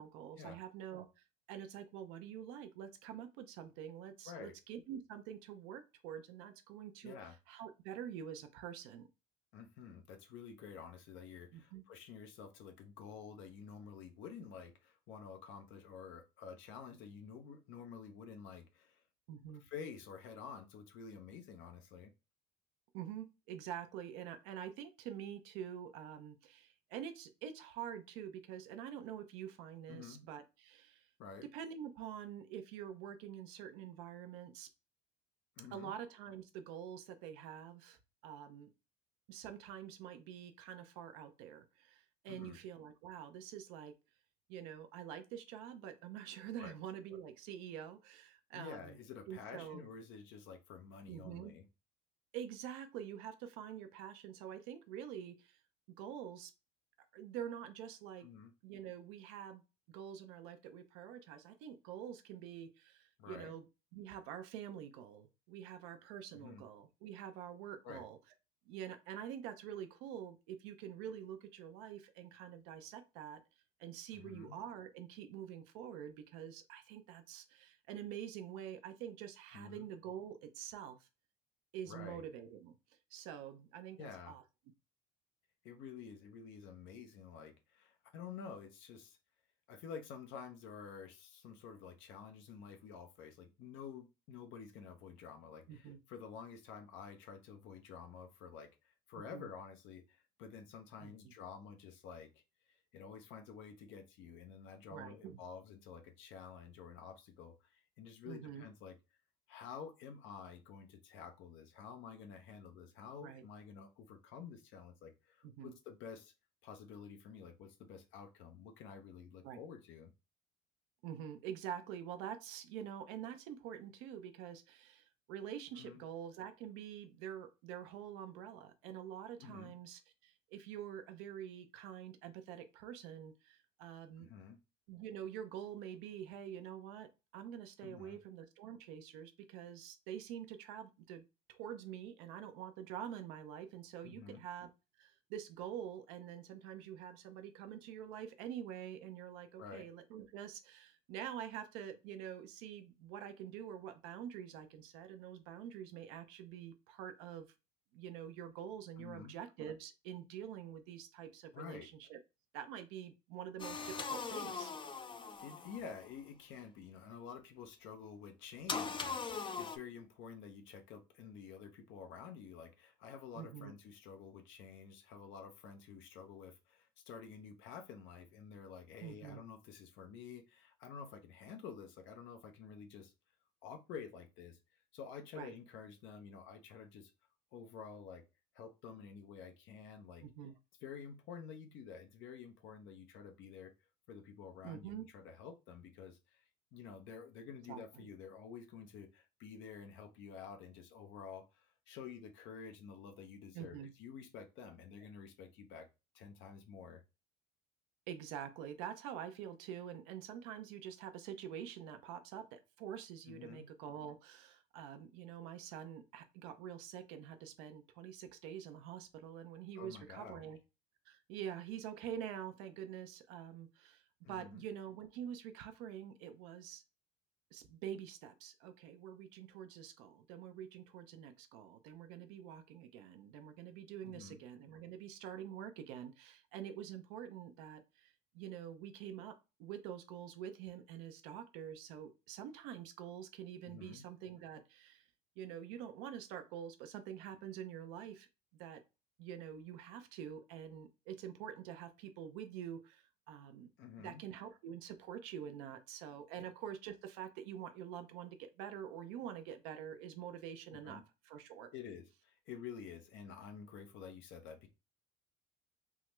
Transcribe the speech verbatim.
goals. I Yeah. have no and it's like, "Well, what do you like? Let's come up with something. Let's let's Right. give you something to work towards, and that's going to Yeah. help better you as a person." Mhm. That's really great, honestly, that you're Mhm. pushing yourself to, like, a goal that you normally wouldn't, like, wanna accomplish or a challenge that you nor normally wouldn't, like, Mhm. face or head on, so it's really amazing, honestly. Mhm. Exactly, and I and I think to me too, um and it's it's hard too because and I don't know if you find this, Mhm. but Right. depending upon if you're working in certain environments, a Mhm. lot of times the goals that they have, um, sometimes might be kind of far out there, and you Mm. feel like, "Wow, this is like" you know, "I like this job, but I'm not sure that I Right. wanna be like C E O." Yeah, Um, is it a and passion so or is it just, like, for money Mhm. only? Exactly, you have to find your passion, so I think really goals are they're not just like, Mhm. you know, we have goals in our life that we prioritize. I think goals can be, you Right. know, we have our family goal, we have our personal Mhm. goal, we have our work Right. goal, you kn and I think that's really cool if you can really look at your life and kind of dissect that and see where you Mhm. are and keep moving forward because I think that's an amazing way I think just having Mhm. the goal itself is Right. motivating. So, I think that's Yeah. awesome. It really is, it really is amazing, like, I don't know, it's just I feel like sometimes there are some sort of, like, challenges in life we all face, like, no nobody's gonna avoid drama, like, Mhm. for the longest time, I tried to avoid drama for, like, Mhm. forever, honestly, but then sometimes Mhm. drama just, like it always finds a way to get to you, and then that drama Right. evolves into, like, a challenge or an obstacle, and just really Mhm. depends, like, "How am I going to tackle this? How am I gonna handle this? How Right. am I gonna overcome this challenge? Like, what's Mhm. the best possibility for me? Like, what's the best outcome? What can I really look Right. forward to?" Mhm, exactly, well, that's you know, and that's important too because relationship Mhm. goals, that can be their their whole umbrella, and a lotta Mhm. times, if you're a very kind, empathetic person, um, Mhm. you know, your goal may be, "Hey, you know what? I'm gonna stay away Mhm. from the storm chasers because they seem to trav to towards me, and I don't want the drama in my life," and so you could Mhm. have this goal, and then sometimes you have somebody come into your life anyway, and you're like, "Okay, Right. let me just now I have to, you know, see what I can do or what boundaries I can set," and those boundaries may actually be part of, you know, your goals and your Mhm. objectives in dealing with these types of Right. relationships. That might be one of the most difficult things. It yeah, it it can be, you know, and a lot of people struggle with change, and it's very important that you check up in the other people around you, like, I have a lot of Mhm. friends who struggle with change, have a lot of friends who struggle with starting a new path in life, and they're like, "Hey, I Mhm. don't know if this is for me. I don't know if I can handle this, like, I don't know if I can really just operate like this." So, I try to Right. encourage them, you know, I try to just overall, like, help them in any way I can, like, Mhm. it's very important that you do that, it's very important that you try to be there for the people around you, and you Mhm. try to help them because, you know, they're they're gonna do that for Exactly. you, they're always going to be there and help you out and just overall show you the courage and the love that you deserve Mhm. 'cause you respect them, and they're gonna respect you back ten times more. Exactly, that's how I feel too, and and sometimes you just have a situation that pops up that forces you to Mhm. make a goal. Um, you know, my son ha got real sick and had to spend twenty-six days in the hospital, and when he Oh was my god. recovering Yeah, he's okay now, thank goodness, um, but, Mhm. you know, when he was recovering, it was s baby steps. "Okay, we're reaching towards this goal, then we're reaching towards the next goal, then we're gonna be walking again, then we're gonna be doing this Mhm. again, then we're gonna be starting work again," and it was important that, you know, we came up with those goals with him and his doctors, so sometimes goals can even be Mhm. something that, you know, you don't wanna start goals, but something happens in your life that, you know, you have to, and it's important to have people with you, um, that Mhm. can help you and support you in that, so and, of course, just the fact that you want your loved one to get better or you wanna get better is motivation Mhm. enough, for sure. It is, it really is, and I'm grateful that you said that be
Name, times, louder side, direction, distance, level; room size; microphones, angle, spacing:
voice 1, 0.0-9.1 11.5-11.8 19.3-19.6 22.9-31.1 31.5-34.7 35.7-38.7 39.3-43.9 44.5-49.0 49.3-49.9 51.1-51.5 52.3-55.6 56.0-56.5 57.1-58.3 58.6-59.6 59.9-68.2 68.7-73.4 73.8-81.1 81.7-82.8 83.1-84.4 95.7-96.0 99.3-99.5 101.0-101.1 104.9-105.4 108.2-108.7 113.2-113.4 115.4-115.7 119.4-119.6 121.0-134.3 134.9-141.2 141.5-144.7 145.0-157.5 157.9-162.2 162.5-164.7 173.3-173.7 179.0-179.4 185.3-185.5 190.2-190.5 194.6-195.1 197.7-198.1 203.5-203.9 208.1-220.6 221.1-224.0 224.3-226.8 227.5-245.1 245.4-248.3 248.6-248.8 249.2-253.7 254.0-261.7, right 9 dB, 80° right, 0.6 m, -47 dB
voice 2, 7.0-7.4 9.5-19.0 19.6-22.1 29.9-30.2 31.2-31.5 35.6-35.9 42.3-42.6 46.6-46.7 48.5-51.7 58.2-58.5 63.2-63.5 66.4-66.6 67.8-68.0 74.1-74.6 79.5-79.9 81.9-82.2 84.0-84.4 85.6-89.2 89.7-102.4 102.7-109.0 109.5-116.3 116.6-120.1 125.8-126.0 129.4-129.7 134.2-134.6 137.8-138.2 144.0-144.4 149.6-149.9 159.0-159.3 161.5-161.9 165.4-183.1 183.6-184.6 184.9-187.1 187.5-188.2 188.5-190.2 190.8-193.7 194.1-205.9 206.1-207.0 213.3-213.7 219.8-220.4 224.2-224.7 234.0-234.4 243.6-244.0 253.8-254.2 260.7-261.0 261.7-264.7, left 6 dB, 70° left, 0.7 m, -50 dB
sound 1, 163.6-166.1 168.7-169.8, left 5 dB, 25° left, 0.4 m, -41 dB
3.5 x 2.1 x 3.0 m
supercardioid pair, 75°, 20 cm